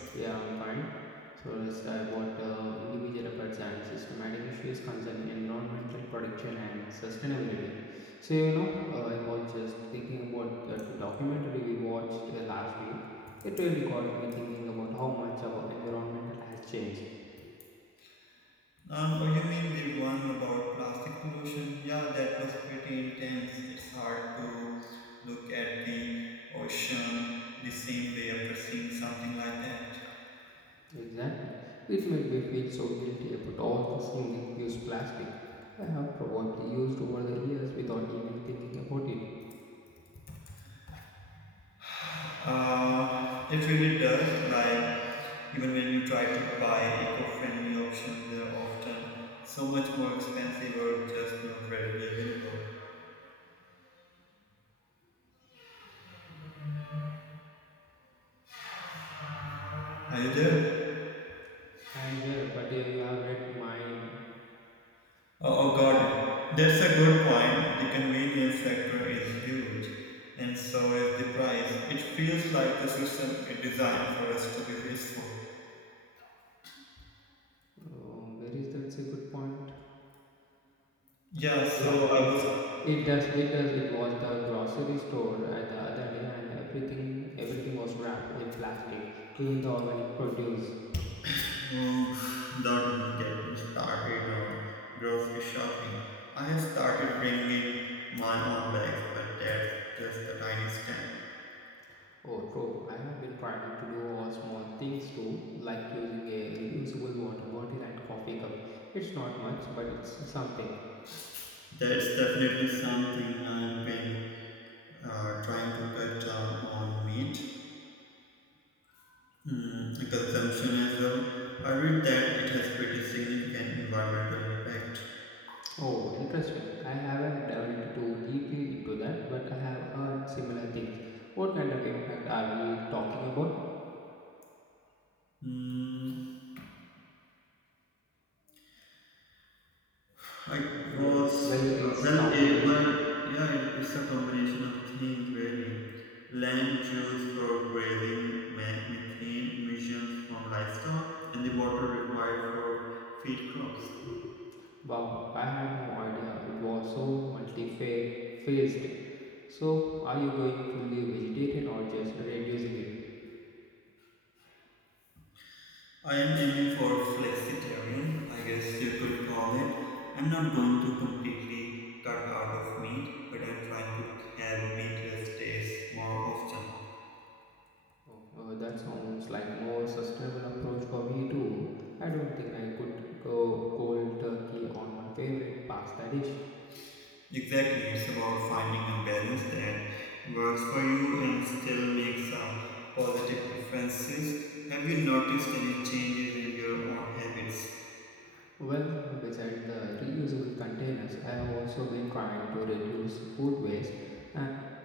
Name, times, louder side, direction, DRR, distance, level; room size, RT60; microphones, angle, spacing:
voice 1, 0.1-0.9 1.4-13.0 13.4-17.0 17.4-17.5 30.9-35.3 35.8-39.2 61.9-64.2 65.9-66.0 77.8-79.6 81.8-82.3 82.8-89.0 89.4-90.7 102.2-110.7 125.8-133.5 140.7-142.9 153.8-158.0 158.4-158.9 159.5-162.8 163.2-163.4 178.1-181.7 182.0-186.4 198.2-204.5, left 1 dB, 15° left, -3 dB, 0.9 m, -35 dB
voice 2, 18.8-27.3 27.6-30.0 40.3-41.0 41.8-53.0 55.5-57.2 58.5-60.8 61.8-62.3 65.4-66.1 66.5-75.4 76.2-76.3 76.6-76.8 81.3-82.5 82.8-82.9 91.2-96.0 96.3-99.7 100.0-101.1 111.1-114.5 114.9-117.4 119.4-125.1 135.4-136.3 136.6-136.7 140.2-145.8 146.3-153.0 153.2-153.9 165.4-171.8 172.0-174.1 174.4-176.7 186.7-187.1 187.3-192.7 193.0-194.4 194.7-197.7, left 1 dB, 45° left, -2 dB, 0.8 m, -32 dB
8.4 x 6.6 x 4.0 m, 2.9 s
head